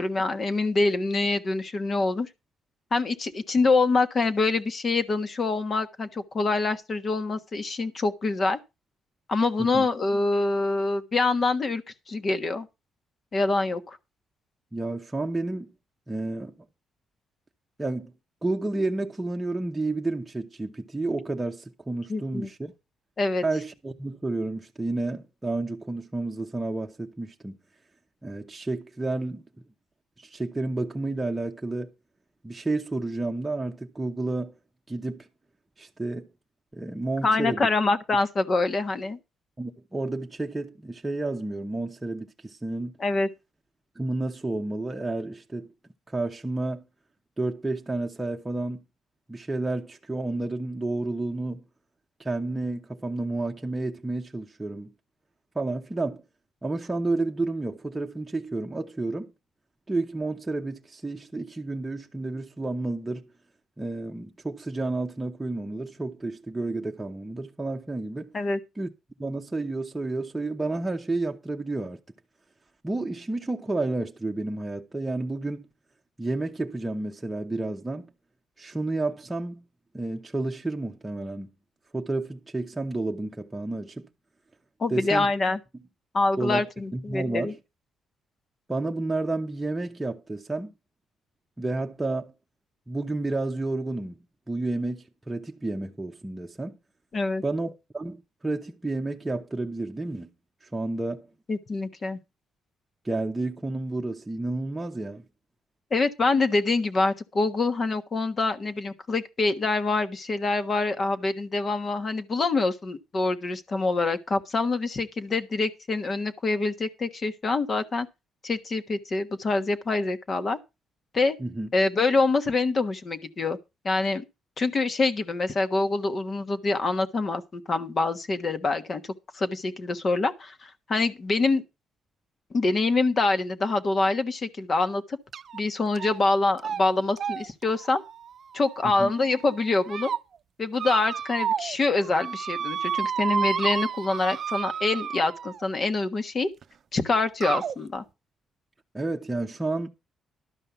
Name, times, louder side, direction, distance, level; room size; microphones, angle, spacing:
voice 1, 0.0-2.3 2.9-8.6 9.3-11.8 12.1-12.7 13.3-14.0 22.1-22.5 23.2-23.4 37.2-39.2 43.0-43.3 68.3-68.6 84.8-85.6 86.1-87.5 97.1-97.4 101.5-102.2 105.9-118.1 118.4-120.6 121.1-121.4 121.7-123.6 123.8-124.2 124.6-129.0 129.3-131.6 132.5-135.2 135.5-138.0 138.5-140.1 140.6-146.5 146.9-148.0, left 3 dB, 40° left, 1.4 m, -25 dB
voice 2, 14.7-15.7 16.1-16.5 17.8-18.1 18.4-22.7 23.4-27.6 28.2-29.4 30.2-31.9 32.4-34.5 34.9-35.3 35.8-36.3 36.7-37.7 39.6-42.9 44.0-45.7 46.1-46.8 47.4-48.8 49.3-51.6 52.2-54.9 55.5-56.2 56.6-59.3 59.9-63.3 63.8-68.3 68.8-68.9 69.2-72.0 72.8-75.7 76.2-78.1 78.6-79.6 79.9-81.5 81.9-84.1 84.9-85.3 86.4-86.6 86.9-87.6 88.7-90.7 91.6-92.3 92.9-94.2 94.5-96.8 97.4-100.3 100.7-101.3 103.0-105.2 121.4-121.7 138.8-139.1 148.9-149.9, right 2 dB, 15° right, 1.0 m, -30 dB
sound 1, 135.3-135.6 136.0-136.3 136.6-136.8 137.2-139.1 139.6-140.2 140.8-141.8 142.0-145.6 146.6-146.7 147.4-147.7, right 7 dB, 55° right, 0.6 m, -31 dB
12.0 x 5.5 x 6.9 m
cardioid pair, 90°, 0 cm